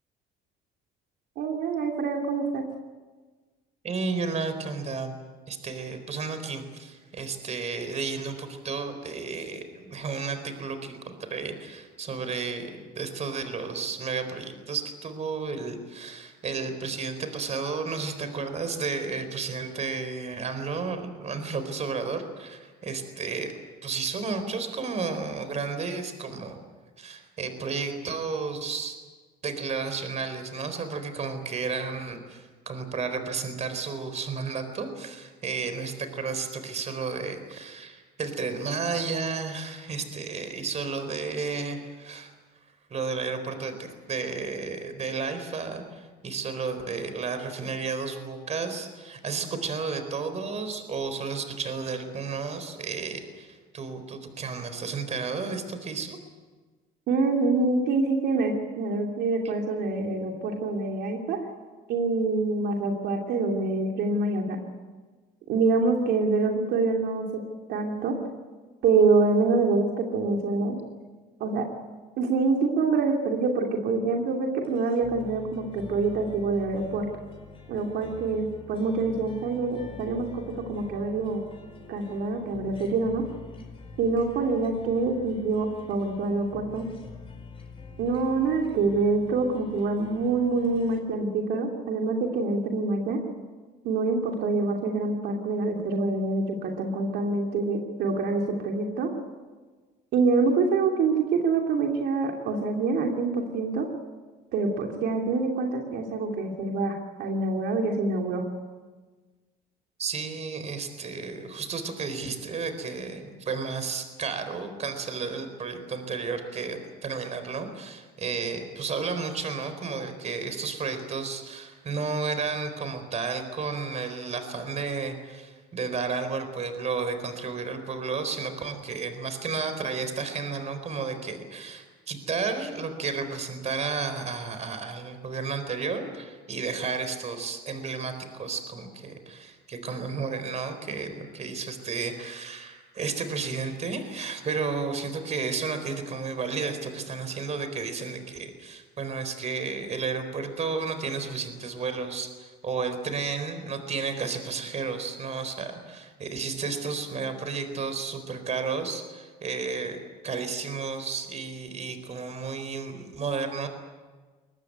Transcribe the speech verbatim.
Eh, hola, Alfredo, ¿cómo estás? Hey, hola, ¿qué onda? Este, pues ando aquí, este, leyendo un poquito de, de un artículo que encontré sobre esto de los megaproyectos que tuvo el, el presidente pasado. No sé si te acuerdas del presidente AMLO, bueno, López Obrador. Este, pues hizo muchos como grandes, como eh, proyectos declaracionales, ¿no? O sea, porque como que eran como para representar su, su mandato. Eh, no sé si te acuerdas esto que hizo lo de el Tren Maya, este, hizo lo de lo del aeropuerto de, Tex- de, del AIFA, hizo lo de la refinería Dos Bocas. ¿Has escuchado de todos o solo has escuchado de algunos? Eh, ¿tú, tú, tú qué onda? ¿Estás enterado de esto que hizo? Mm, sí, sí, sí, me, me sí recuerdo eso del aeropuerto de AIFA y más aparte lo del Tren Maya. O sea, digamos que de los dos todavía no sé tanto, pero al menos de los dos que te mencioné, o sea, sí, sí fue un gran desperdicio porque, por ejemplo, ves que primero había cancelado como que el proyecto antiguo del aeropuerto, lo cual que, pues muchos decían, sale, salió más costoso como que haberlo cancelado que haberlo seguido, ¿no? Y luego con la idea que él decidió sobre su aeropuerto. No, nada que ver, estuvo como que igual muy, muy, muy mal planificado, además de que en el Tren Maya no le importó llevarse gran parte de la reserva de Yucatán con tal mente de lograr ese proyecto, y a lo mejor es algo que ni siquiera se va a aprovechar, o sea, bien al cien por ciento, pero pues ya al final de cuentas ya es algo que se va a inaugurar o ya se inauguró. Sí, este, justo esto que dijiste de que fue más caro cancelar el proyecto anterior que terminarlo. Eh, pues habla mucho, ¿no? Como de que estos proyectos no eran como tal con el afán de, de dar algo al pueblo o de contribuir al pueblo, sino como que más que nada traía esta agenda, ¿no? Como de que quitar lo que representara a- a- al gobierno anterior y dejar estos emblemáticos como que, que conmemoren, ¿no? Que lo que hizo este, este presidente. Pero siento que es una crítica muy válida esto que están haciendo, de que dicen de que, bueno, es que el aeropuerto no tiene suficientes vuelos o el tren no tiene casi pasajeros, ¿no? O sea, eh, hiciste estos megaproyectos súper caros, eh, carísimos y, y como muy modernos,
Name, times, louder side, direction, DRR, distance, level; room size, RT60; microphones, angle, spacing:
voice 1, 1.4-2.7 57.1-61.4 61.9-64.6 65.5-67.4 67.7-68.2 68.8-70.8 71.4-71.7 72.2-77.1 77.7-81.4 81.9-83.2 84.0-86.9 88.0-93.2 93.8-99.1 100.1-103.9 104.5-108.4, right 3 dB, 75° right, 1 dB, 2.9 m, -26 dB
voice 2, 3.8-5.2 5.5-23.5 23.8-26.6 27.0-29.0 29.4-42.3 42.9-56.2 110.0-163.7, right 5 dB, 40° right, 9 dB, 4.2 m, -32 dB
sound 1, 74.6-91.0, left 4 dB, 30° left, 4.9 m, -46 dB
23.0 x 19.0 x 9.5 m, 1.4 s
cardioid pair, 110°, 17 cm